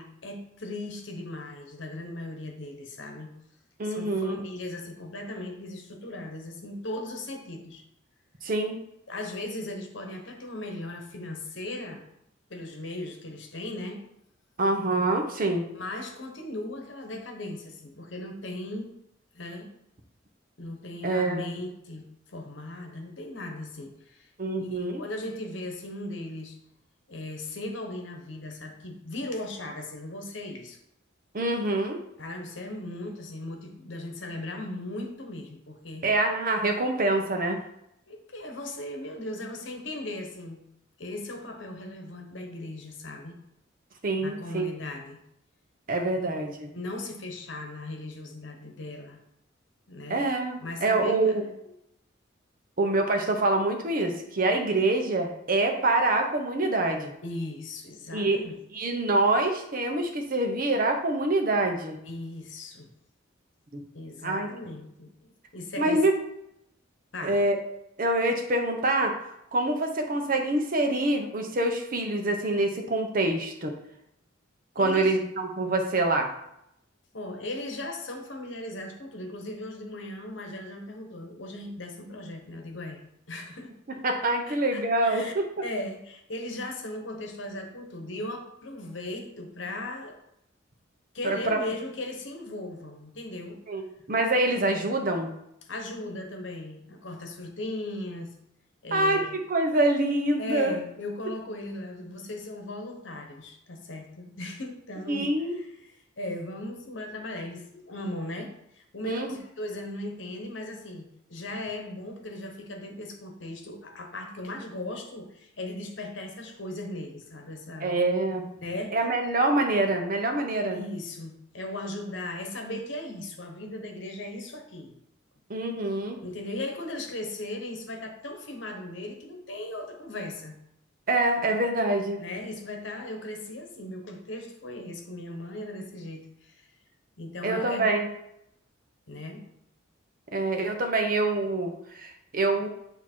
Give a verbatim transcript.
É triste demais, da grande maioria deles, sabe. São Uhum. famílias, assim, completamente desestruturadas, assim, em todos os sentidos. Sim. Às vezes, eles podem até ter uma melhora financeira, pelos meios que eles têm, né, Aham, sim. mas continua aquela decadência, assim, porque não tem, né, não tem a É. mente formada, não tem nada, assim. E quando Uhum. a gente vê, assim, um deles, eh, sendo alguém na vida, sabe, que virou a chave, assim: "Não vou ser isso". Uhum. Cara, isso é muito, assim, motivo da gente celebrar muito mesmo, porque É a recompensa, né. é que é você, meu Deus, é você entender, assim, esse é o papel relevante da igreja, sabe, na Sim, sim. comunidade. É verdade. Não se fechar na religiosidade dela, né, mas É, é saber que o o meu pastor fala muito isso, que a igreja é para a comunidade. Isso, E exatamente. e nós temos que servir a comunidade. Isso, Ai, exatamente. Isso é mas me isso fale. eh, eu ia te perguntar como você consegue inserir os seus filhos, assim, nesse contexto, quando eles Eles estão com você lá? Ó, eles já são familiarizados com tudo, inclusive hoje de manhã o mais velho já me perguntou: "Hoje a gente desce um projeto, né?" Eu digo: "É". Que legal. É, eles já são contextualizados com tudo, e eu aproveito pra Pra querer pra mesmo que eles se envolvam, entendeu? Sim. Mas aí eles ajudam? Ajuda também, a corta as frutinhas, Ai, que eh coisa linda. é, eu coloco eles lá, eu digo: "Vocês são voluntários, tá certo? Então, Sim. é, vamos embora trabalhar". Eles amam, né. O menorzinho Hum. de dois anos não entende, mas, assim, já é bom, porque ele já fica dentro desse contexto. A a parte que eu mais gosto é de despertar essas coisas nele, sabe, essa É, é a né. melhor maneira, melhor maneira. Isso, é o ajudar, é saber que é isso, a vida da igreja é isso aqui. Uhum. Entendeu? E aí quando eles crescerem, isso vai estar tão firmado nele que não tem outra conversa. É, é verdade. Né, isso vai estar eu cresci assim, meu contexto foi esse, com minha mãe era desse jeito. Então Eu é também. né. É, eu também, eu eu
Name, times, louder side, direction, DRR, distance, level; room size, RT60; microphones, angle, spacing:
voice 1, 0.0-3.3 3.8-7.8 9.1-12.0 12.5-14.0 15.7-18.9 19.3-19.7 20.6-24.3 24.6-26.6 27.1-30.8 32.2-36.1 38.1-40.6 41.0-43.4 44.2-45.2 46.1-46.2 46.7-49.2 49.9-50.2 50.6-51.7 57.2-58.6 62.0-62.9 63.9-66.0 67.1-67.4 74.8-75.2 77.1-83.7 84.5-85.3 85.6-90.2 91.1-93.6 95.6-98.3 98.8-99.4 100.4-117.9 118.5-119.0 120.7-124.9 126.2-130.6 132.2-136.7 137.2-138.0 139.1-139.5, left 1 dB, 65° left, 3 dB, 1.1 m, -38 dB
voice 2, 3.8-4.4 8.4-8.8 14.6-15.7 21.0-21.4 24.4-25.0 31.3-32.0 36.0-37.6 44.0-44.7 45.9-46.7 50.1-51.4 52.8-57.1 58.1-58.4 58.7-62.0 63.7-63.8 64.2-64.5 65.8-66.2 67.2-67.6 68.0-73.7 74.8-76.3 84.0-85.5 91.2-91.6 93.7-95.3 98.9-100.8 105.1-105.6 109.0-109.3 117.8-118.4 118.9-120.8 125.5-126.2 131.1-132.2 137.4-138.1 140.3-142.7, right 2 dB, 45° right, 3 dB, 0.8 m, -25 dB
8.4 x 2.9 x 4.5 m, 0.79 s
head